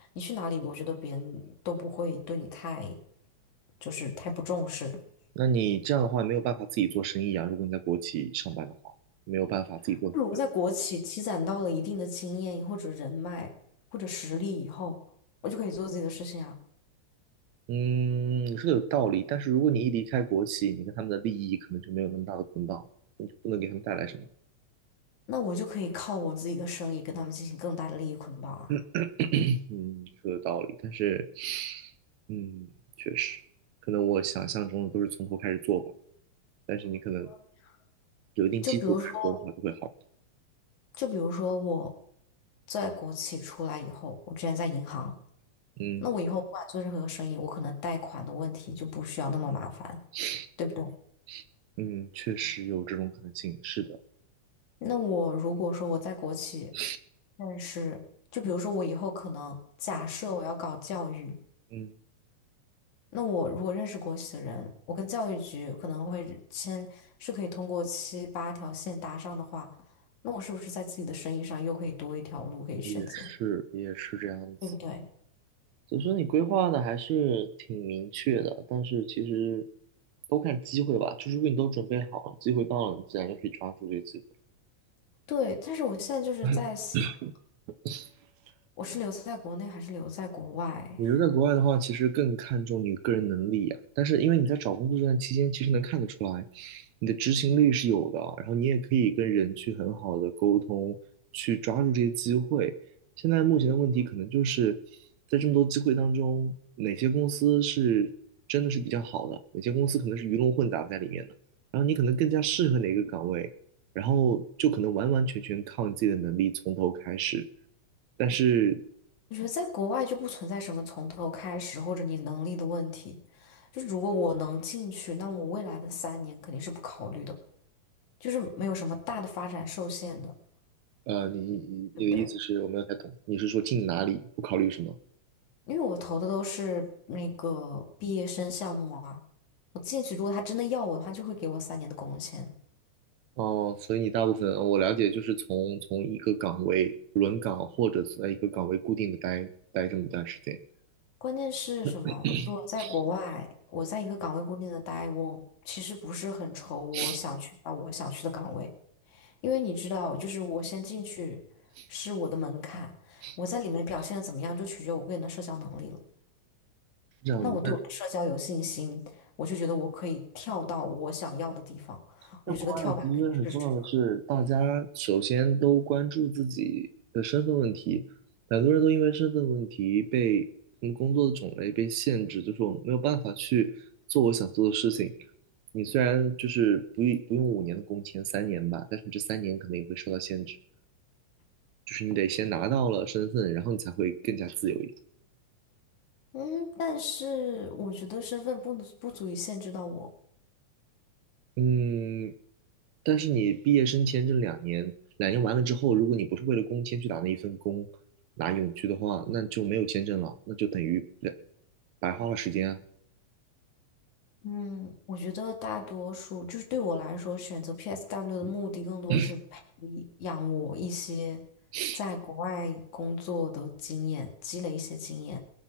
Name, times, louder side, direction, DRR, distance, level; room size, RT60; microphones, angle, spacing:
voice 1, 0.0-3.0 3.8-5.0 10.1-13.5 13.9-15.0 15.4-16.6 25.3-28.7 37.2-37.4 38.6-39.4 41.0-41.9 42.7-45.1 46.0-50.0 50.6-50.9 54.8-56.7 57.4-58.0 58.3-61.4 63.1-69.7 70.2-73.3 74.6-75.1 85.3-87.0 88.8-91.0 119.3-127.4 128.2-130.3 132.0-132.2 135.7-139.2 139.7-142.5 151.2-158.7 159.1-161.4 161.9-166.0 167.4-173.7 196.3-200.1 214.4-221.4 221.9-225.4, left 5 dB, 80° left, 3 dB, 3.4 m, -34 dB
voice 2, 5.4-8.9 9.3-10.1 17.7-22.8 23.2-24.3 28.7-31.9 32.3-32.7 33.0-33.4 33.9-35.9 36.7-37.3 38.4-39.0 39.2-39.7 45.8-46.0 50.1-50.5 51.3-51.4 51.8-54.0 56.7-57.0 61.7-61.9 72.8-74.6 75.9-79.7 80.3-84.2 86.4-86.6 86.9-87.3 87.9-88.1 91.0-101.0 101.3-102.8 103.2-104.8 105.3-108.1 108.5-111.3 111.7-113.5 114.0-117.5 118.2-118.8 131.1-135.0 143.4-149.5 149.7-150.6 151.9-152.5 152.8-152.9 156.9-157.2 161.8-161.9 163.2-163.4 167.2-167.8 172.5-176.9 177.1-178.1 178.5-180.5 180.8-183.7 184.1-185.1 185.7-190.6 191.9-194.9 201.6-202.3 203.1-204.9 205.2-207.9 208.4-211.4 212.0-212.8 219.1-219.3 221.7-222.0, right 9 dB, 80° right, 13 dB, 2.2 m, -28 dB
21.0 x 8.0 x 5.9 m, 0.69 s
omnidirectional pair, 3.3 m